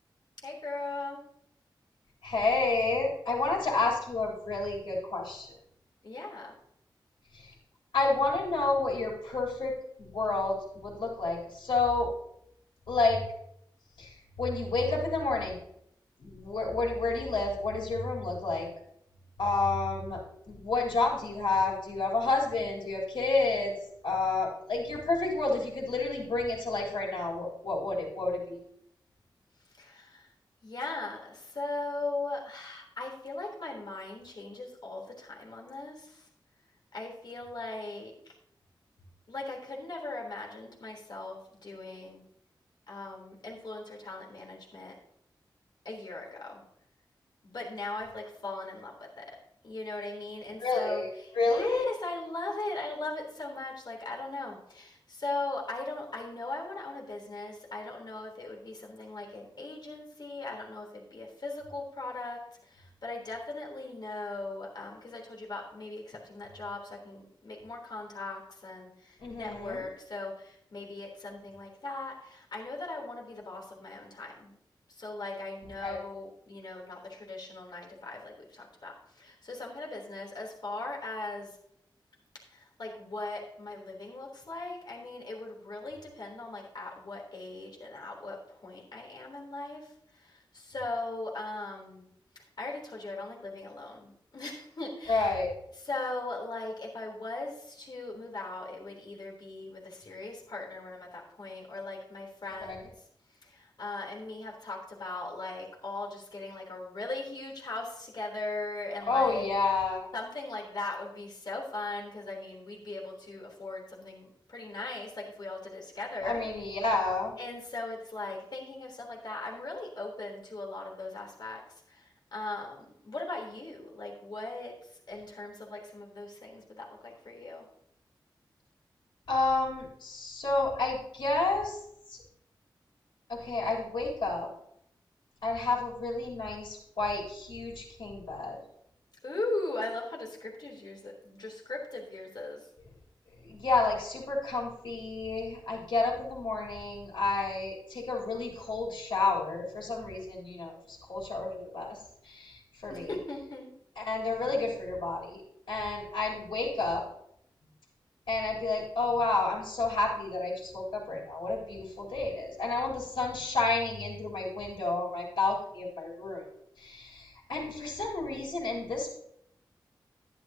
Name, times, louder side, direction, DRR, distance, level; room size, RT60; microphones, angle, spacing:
voice 1, 0.4-1.2 6.0-6.5 29.6-30.3 30.6-36.3 36.9-38.3 39.3-42.2 42.9-45.0 45.8-46.6 47.4-49.4 49.6-74.6 74.9-81.6 82.5-92.1 92.6-95.3 95.7-102.9 103.4-109.5 110.1-116.4 117.4-127.7 139.2-142.7 152.9-153.7, left 2 dB, 60° left, -1 dB, 3.5 m, -39 dB
voice 2, 2.2-5.5 7.3-7.5 7.9-12.1 12.9-13.3 14.0-15.6 16.2-18.7 19.4-20.2 20.5-23.7 24.0-28.6 50.6-51.1 51.4-51.8 69.2-69.8 75.8-76.0 95.1-95.5 109.1-110.1 116.2-117.3 129.3-131.8 132.1-132.2 133.3-134.5 135.4-138.6 143.4-152.0 152.2-153.1 154.0-155.4 155.7-157.0 158.3-166.4 166.8-169.1, left 3 dB, 85° left, -3 dB, 3.8 m, -30 dB
11.5 x 10.5 x 2.9 m, 0.72 s
wide cardioid pair, 95°, 8 cm